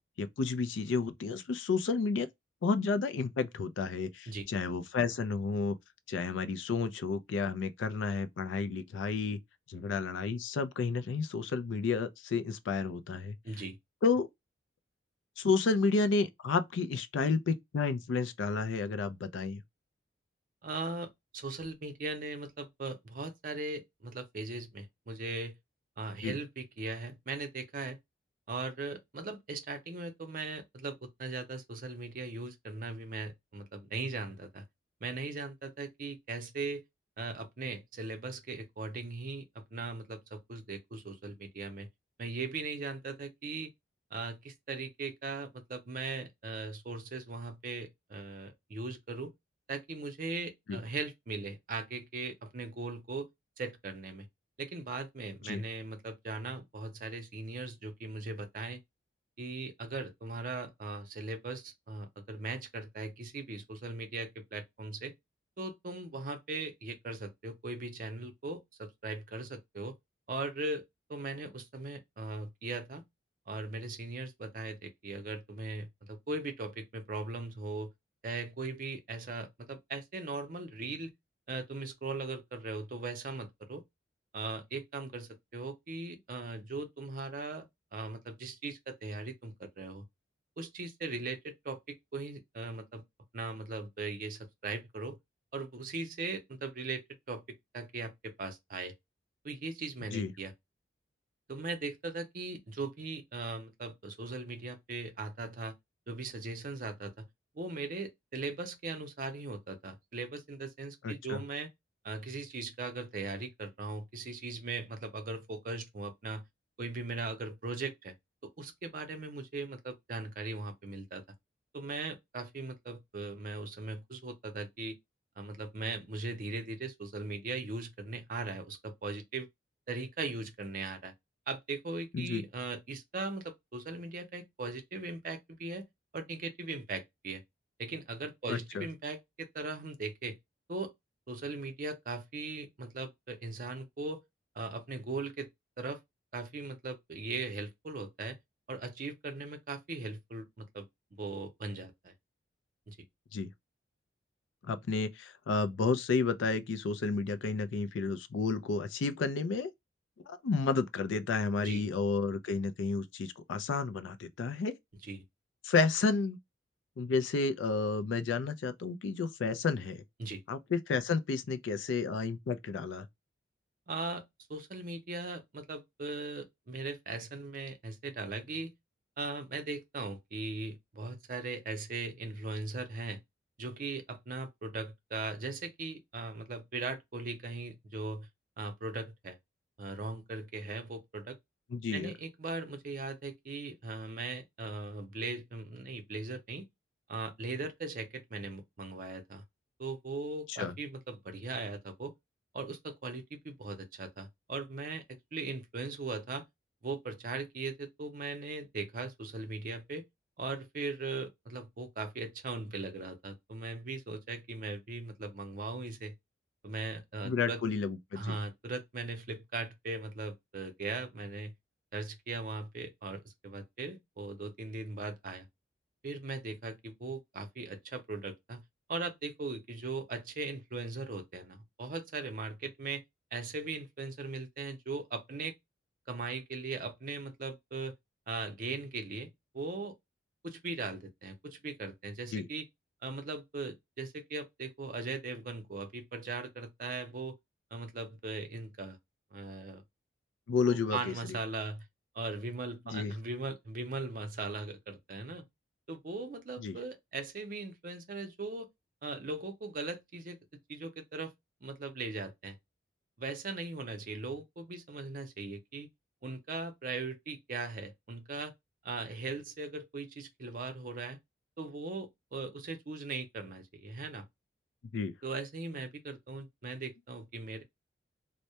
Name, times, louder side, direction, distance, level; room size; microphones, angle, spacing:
voice 1, 0.2-2.3 2.6-5.8 6.1-9.4 9.7-13.3 14.0-14.3 15.4-19.6 26.2-26.3 50.7-50.8 55.4-55.6 100.1-100.3 111.0-111.4 132.1-132.4 138.5-138.9 153.3-153.5 154.6-159.7 160.3-164.7 165.6-166.4 167.0-170.0 170.5-173.1 191.7-192.1 200.6-200.7 217.2-218.3 242.3-242.4 250.5-251.1 252.9-253.1 256.6-256.7 274.9-275.1, left 4 dB, 85° left, 0.4 m, -31 dB
voice 2, 13.4-13.8 20.6-25.6 26.0-28.0 28.5-34.6 35.0-36.8 37.2-41.9 42.2-43.7 44.1-49.3 49.7-53.3 53.6-54.3 54.6-58.8 59.4-65.1 65.6-70.0 70.3-70.8 71.1-73.0 73.5-77.9 78.2-81.1 81.5-83.8 84.3-87.7 87.9-90.0 90.6-93.0 93.3-95.2 95.5-98.9 99.4-100.5 101.5-105.8 106.1-107.3 107.6-111.7 112.0-116.4 116.8-118.1 118.4-121.2 121.7-125.0 125.4-129.5 129.9-131.1 131.5-135.9 136.1-137.4 137.8-140.4 140.7-140.9 141.3-144.2 144.6-145.5 145.8-146.0 146.3-148.4 148.7-150.9 151.2-152.1 152.9-153.0 161.6-161.8 165.0-165.2 170.2-170.4 173.9-174.2 174.5-178.7 179.2-183.2 183.6-188.3 188.6-189.4 189.8-191.4 191.9-196.6 197.1-199.4 199.8-202.1 202.5-206.4 206.8-210.1 210.4-216.1 216.6-217.6 218.1-221.5 221.9-225.4 226.0-228.6 228.9-233.0 233.3-235.6 236.1-237.9 238.3-239.3 239.5-239.9 240.4-242.6 243.0-247.4 247.7-249.0 249.3-249.8 250.6-251.8 252.1-255.4 255.9-258.7 259.0-260.4 260.7-261.3 261.6-262.6 263.2-265.9 266.2-268.5 268.8-271.2 271.6-274.3 275.2-277.6, right 3 dB, 45° right, 0.5 m, -39 dB
2.1 x 2.1 x 2.7 m
head